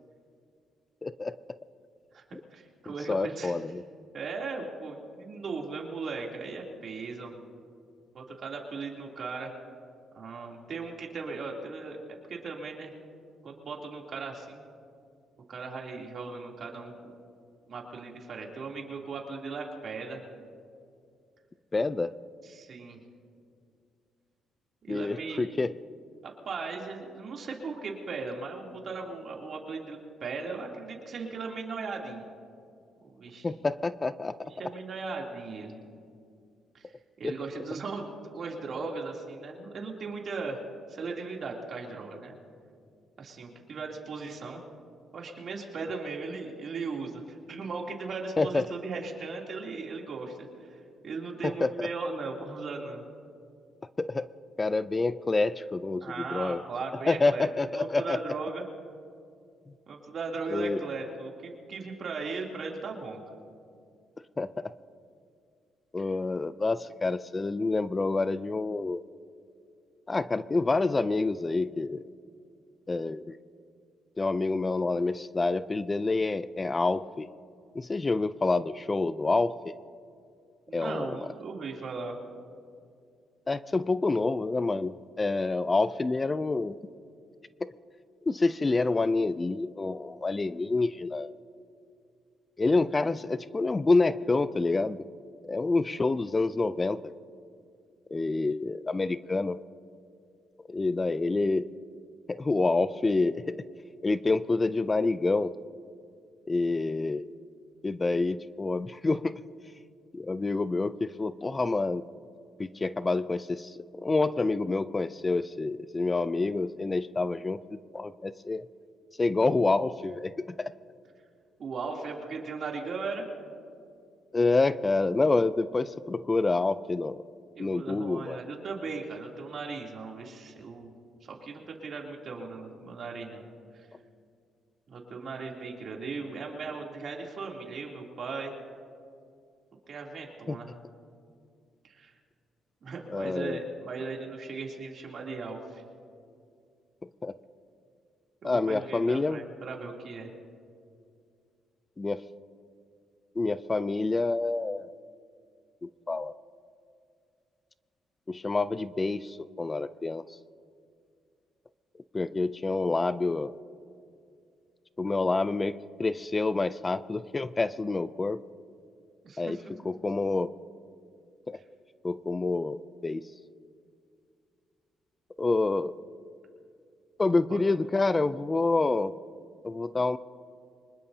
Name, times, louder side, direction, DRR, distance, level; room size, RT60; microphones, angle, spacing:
voice 1, 1.0-1.4 2.3-2.4 3.1-3.8 21.7-22.1 24.9-25.7 33.4-34.5 37.2-37.4 48.4-48.7 51.4-51.9 54.0-54.3 54.6-56.6 57.1-58.2 60.5-60.8 64.4-64.7 65.9-69.0 70.1-72.0 72.9-73.4 74.2-77.3 77.7-79.7 80.7-81.2 83.5-86.8 87.6-87.7 88.3-91.3 92.6-95.0 95.4-97.1 98.1-99.6 100.7-101.7 102.3-103.6 104.0-105.6 106.5-107.3 107.8-109.4 110.1-112.0 112.6-117.6 117.9-118.7 119.2-120.7 124.3-127.2 127.6-128.4 140.5-140.6 143.1-143.6 147.2-147.4 148.4-149.4 152.0-152.2 153.4-154.9 155.8-156.3 158.3-160.2 162.1-163.5 165.0-168.4 169.4-169.6 169.8-170.5 171.5-171.6 172.0-173.2 175.4-175.9 177.2-179.1 179.6-180.2, left 3 dB, 25° left, 15 dB, 0.4 m, -28 dB
voice 2, 2.5-3.5 4.1-7.3 8.1-9.5 10.1-12.9 13.4-14.6 15.5-17.1 17.7-20.2 22.4-23.0 24.8-25.5 26.2-32.2 33.0-33.5 34.6-35.7 36.7-40.6 40.9-42.4 43.2-44.6 45.1-53.0 56.0-58.7 59.9-63.2 66.0-66.1 80.7-82.1 121.6-123.3 127.5-130.9 131.2-133.4 133.7-133.9 134.9-138.5 139.9-140.7 141.8-142.1 142.8-145.8 148.4-150.3 169.2-169.9 177.5-177.6, right 4 dB, 55° right, -1 dB, 3.0 m, -38 dB
25.0 x 20.5 x 2.8 m, 2.3 s
cardioid pair, 90°, 0 cm